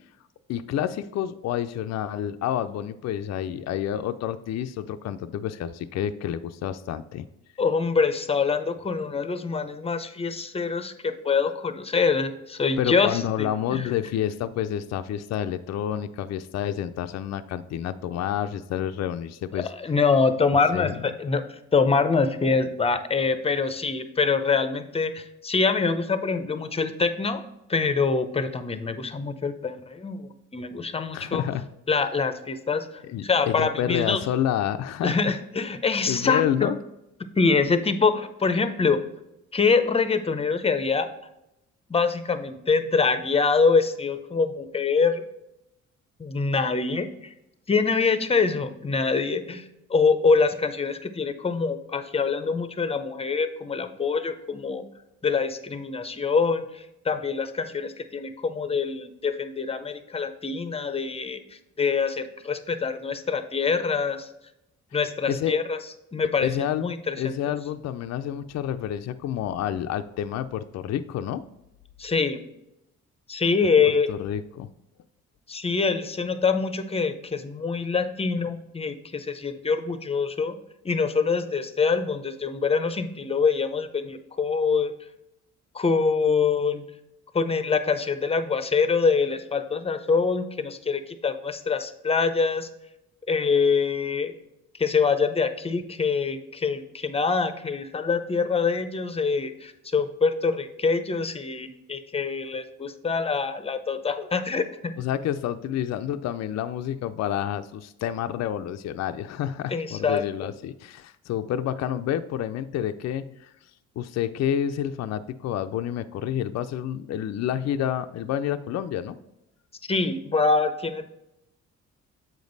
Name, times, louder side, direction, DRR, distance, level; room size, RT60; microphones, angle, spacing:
voice 1, 0.5-7.3 12.8-19.7 20.7-21.0 31.1-31.6 33.0-35.4 36.1-36.8 65.3-65.5 66.4-66.9 67.2-71.4 74.1-74.7 105.0-113.5 114.0-119.2, left 10 dB, 60° left, 10 dB, 0.5 m, -29 dB
voice 2, 7.6-13.8 19.6-21.4 21.7-27.4 27.7-31.4 31.9-34.2 35.0-36.7 37.4-39.0 39.5-41.1 41.9-45.2 46.2-47.3 47.7-54.8 55.2-64.3 64.9-65.8 66.1-67.4 72.0-72.4 73.3-74.1 75.5-80.5 80.8-84.9 85.7-86.9 87.3-92.7 93.3-94.3 94.8-104.9 109.7-110.5 119.9-121.1, left 4 dB, 20° left, 11 dB, 0.6 m, -25 dB
7.6 x 5.2 x 3.9 m, 0.86 s
cardioid pair, 90°, 30 cm